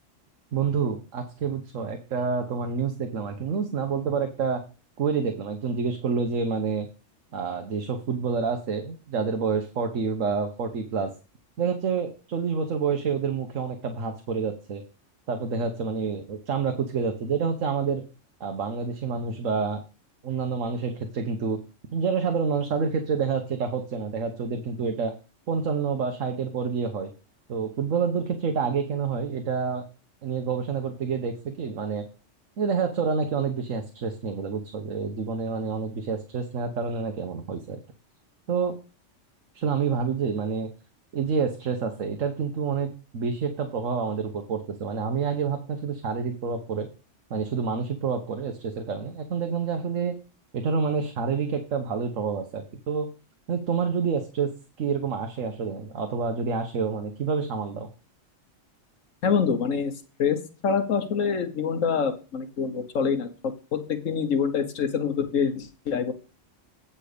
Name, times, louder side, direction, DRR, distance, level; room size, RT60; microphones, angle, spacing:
voice 1, 0.5-4.6 5.0-6.9 7.3-11.1 11.6-14.8 15.3-18.0 18.4-19.8 20.2-21.6 21.9-25.1 25.5-27.1 27.5-29.8 30.2-32.1 32.6-37.8 38.5-38.7 39.5-40.7 41.1-46.9 47.3-50.2 50.5-53.1 53.5-54.5 54.8-57.9, right 5 dB, 85° right, 5 dB, 1.4 m, -28 dB
voice 2, 59.2-59.9 60.2-63.3 63.7-66.1, left 6 dB, 85° left, 7 dB, 1.5 m, -25 dB
8.9 x 5.5 x 5.0 m, 0.33 s
omnidirectional pair, 1.3 m